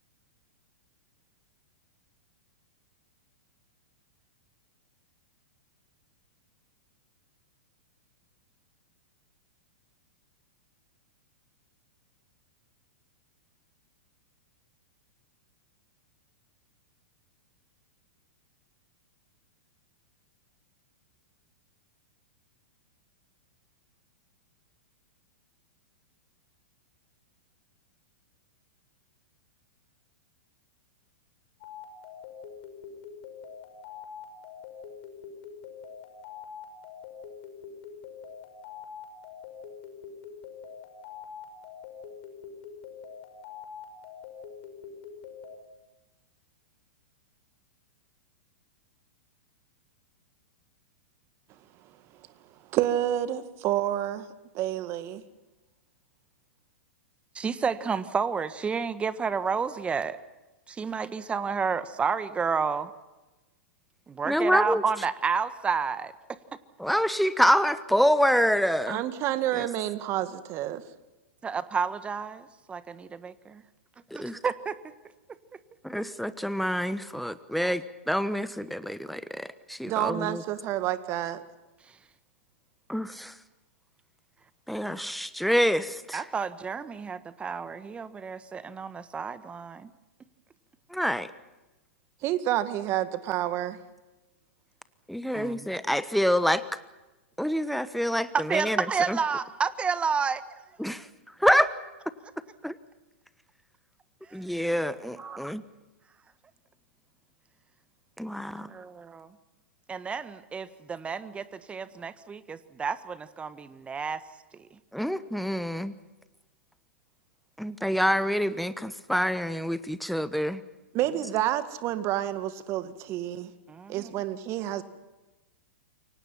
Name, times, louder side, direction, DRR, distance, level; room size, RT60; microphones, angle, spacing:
sound 1, 31.6-45.6, left 6 dB, 50° left, 5.9 m, -44 dB
voice 1, 52.7-54.3 54.5-55.2 68.9-70.8 79.8-81.4 92.2-93.8 120.9-123.5 123.9-124.8, right 13 dB, 40° right, 11 dB, 2.1 m, -29 dB
voice 2, 57.3-60.2 60.7-62.9 64.1-66.4 71.4-73.6 74.1-74.9 75.5-75.6 86.1-89.9 95.3-95.7 98.5-100.4 100.8-100.9 104.3-104.4 105.2-105.4 108.7-109.3 109.9-114.2 123.7-124.1, right 5 dB, 15° right, 14 dB, 1.4 m, -31 dB
voice 3, 64.2-64.8 66.8-69.0 69.6-69.7 74.2-74.4 75.8-80.4 82.9-83.3 84.7-86.2 90.9-91.3 95.1-96.6 97.4-99.2 100.8-101.0 101.4-101.7 102.6-102.7 104.3-105.6 108.2-108.7 114.9-115.9 117.6-120.6, equal, ahead, 13 dB, 1.2 m, -26 dB
29.0 x 24.0 x 5.9 m, 1.1 s
hypercardioid pair, 105°, 7 cm